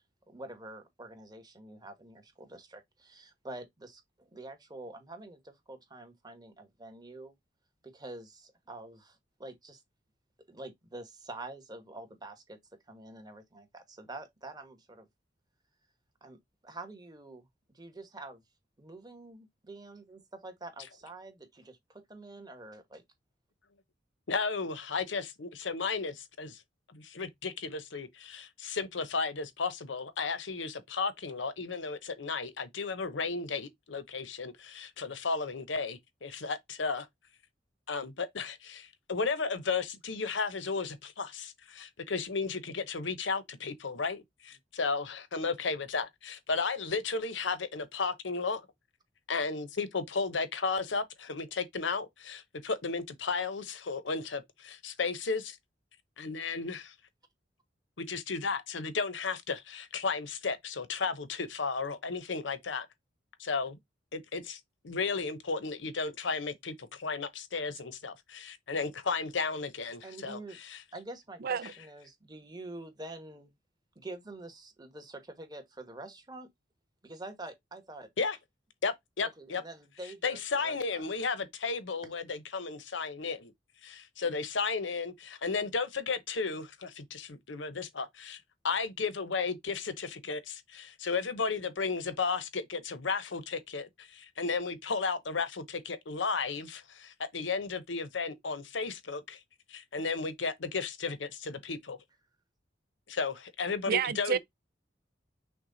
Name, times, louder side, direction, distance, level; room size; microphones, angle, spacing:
voice 1, 0.3-7.3 7.8-9.8 10.5-15.1 16.2-16.4 16.6-17.5 17.7-18.4 18.8-23.0 70.0-70.6 70.9-73.5 73.9-76.5 77.0-78.1 79.4-81.0, right 2 dB, 20° right, 1.2 m, -46 dB
voice 2, 24.3-26.6 26.9-37.1 37.9-48.7 49.3-55.6 56.2-56.9 58.0-62.9 63.4-63.8 64.1-70.8 78.2-78.4 78.8-79.6 80.2-83.5 83.8-88.4 88.6-99.4 99.7-102.0 103.1-104.4, left 4 dB, 80° left, 0.9 m, -34 dB
voice 3, 71.4-71.7 103.9-104.4, right 7 dB, 55° right, 0.4 m, -29 dB
6.0 x 2.3 x 3.9 m
head